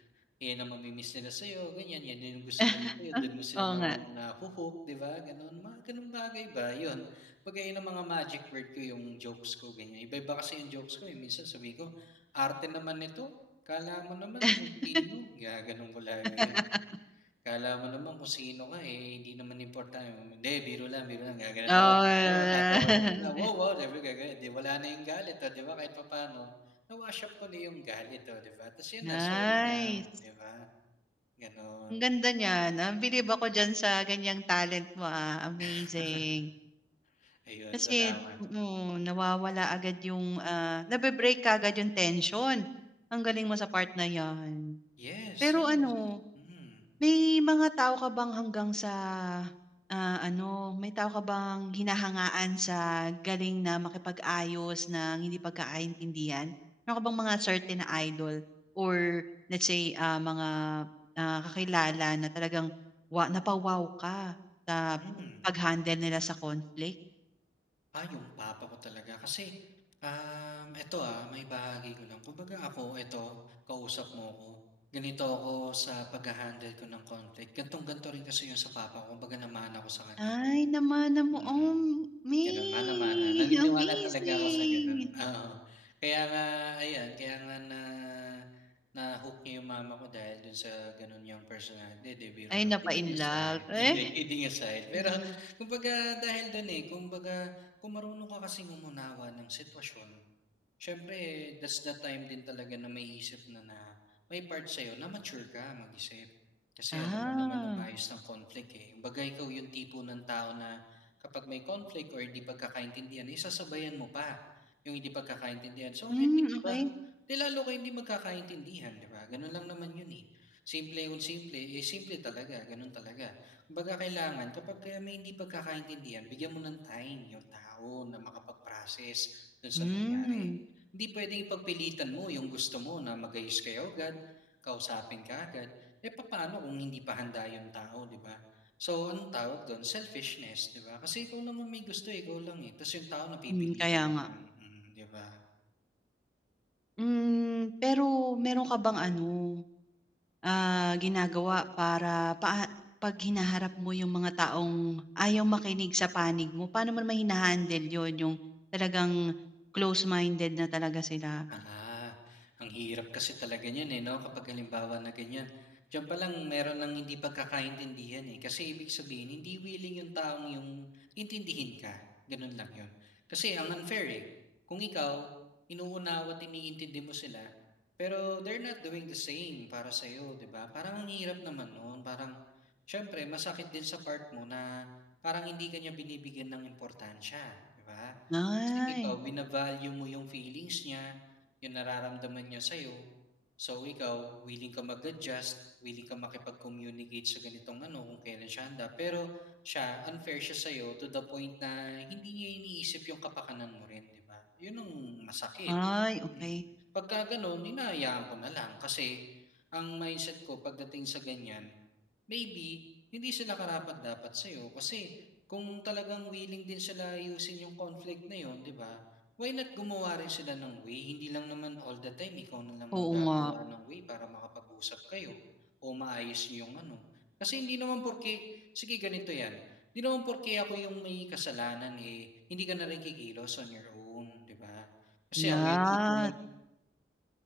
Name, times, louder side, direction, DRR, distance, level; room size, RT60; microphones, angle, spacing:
voice 1, 0.4-13.3 13.7-16.6 17.4-26.5 26.9-30.7 31.4-32.0 35.6-36.2 37.2-38.4 45.0-45.9 46.4-46.8 65.0-65.4 67.9-69.5 70.0-73.4 73.7-74.6 74.9-80.5 81.3-81.7 82.4-88.5 88.9-100.2 100.8-103.9 104.3-106.3 106.8-111.1 111.3-114.4 114.8-116.3 116.6-116.8 117.3-128.3 128.6-130.5 130.9-134.2 134.6-138.4 138.8-145.4 161.5-172.0 172.3-174.2 174.7-175.3 175.7-177.5 178.0-182.4 182.9-184.9 185.2-188.2 188.8-191.2 191.6-193.1 193.6-195.5 195.8-199.3 199.6-205.7 206.3-206.5 206.9-209.2 209.7-211.7 212.3-212.8 213.1-215.1 215.5-219.0 219.4-225.4 225.8-227.0 227.4-229.6 229.9-234.9 235.3-236.3, left 3 dB, 45° left, 5 dB, 4.1 m, -40 dB
voice 2, 2.6-3.2 3.6-4.0 14.4-14.6 14.9-15.0 16.4-16.6 21.7-23.5 29.0-30.0 31.9-36.5 37.7-38.1 38.5-42.6 43.1-44.8 45.4-46.2 47.0-49.5 49.9-56.5 56.9-58.4 58.8-59.2 59.5-60.9 61.2-62.7 63.1-64.4 64.7-65.0 65.4-66.9 80.2-85.1 92.5-94.1 94.9-95.3 106.9-107.9 116.1-116.9 129.8-130.6 143.5-144.3 147.0-149.6 150.4-152.7 153.0-158.4 158.7-159.3 159.7-161.5 188.3-189.1 205.7-206.6 222.9-223.5 235.4-236.3, equal, 5° left, 10 dB, 1.6 m, -30 dB
28.5 x 26.0 x 7.4 m, 0.86 s
head